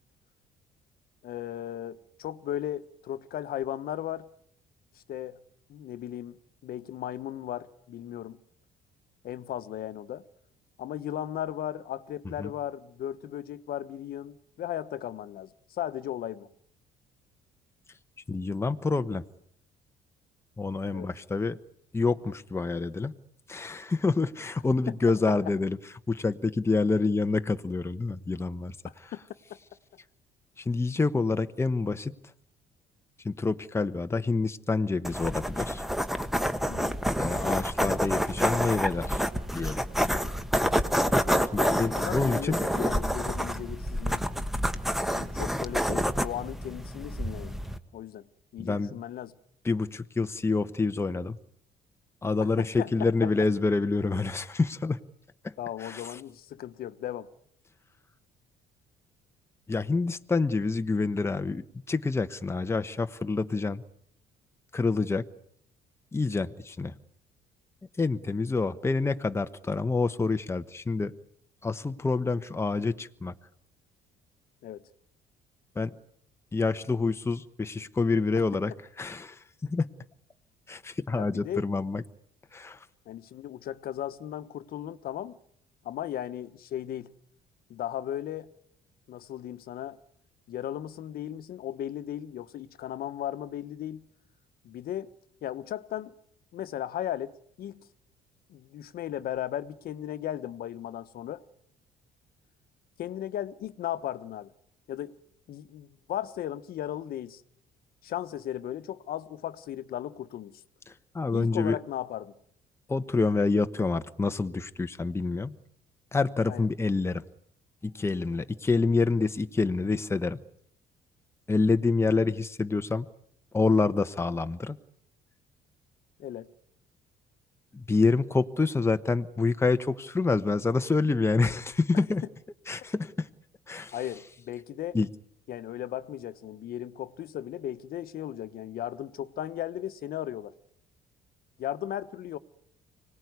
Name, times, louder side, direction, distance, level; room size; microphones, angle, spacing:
voice 1, 1.2-4.3 5.1-5.4 5.7-6.4 6.6-8.4 9.2-10.2 10.8-16.5 20.9-21.1 28.9-29.2 36.7-37.0 41.6-44.2 45.1-47.6 47.9-48.3 48.5-49.3 52.4-53.3 55.6-57.3 74.6-74.8 81.1-81.6 83.1-85.4 85.8-87.1 87.7-88.5 89.1-90.0 90.5-94.1 94.6-95.1 95.4-96.1 96.5-97.3 97.6-97.9 98.5-101.4 103.0-104.5 104.9-105.1 105.5-107.4 108.0-110.6 111.3-112.4 116.5-116.7 126.2-126.5 133.9-135.0 135.5-140.5 141.6-142.4, left 11 dB, 65° left, 1.2 m, -36 dB
voice 2, 18.3-19.2 20.6-21.6 21.9-23.1 23.5-25.8 26.1-28.7 30.6-32.1 33.2-35.8 37.2-39.2 39.5-39.8 41.5-42.6 48.6-48.9 49.6-51.4 52.2-55.0 55.4-55.5 55.8-56.1 59.7-61.6 61.9-63.8 64.7-65.2 66.1-66.9 68.0-71.1 71.6-73.3 75.8-75.9 76.5-78.7 79.0-79.9 80.7-82.0 82.5-82.8 111.1-111.8 112.9-115.5 116.1-117.2 117.8-120.4 121.5-123.1 123.5-124.8 127.7-132.2 132.7-133.3 133.7-134.0 134.9-135.1, left 3 dB, 15° left, 1.1 m, -27 dB
sound 1, 35.0-47.8, equal, ahead, 1.4 m, -28 dB
25.0 x 19.0 x 9.6 m
cardioid pair, 110°, 17 cm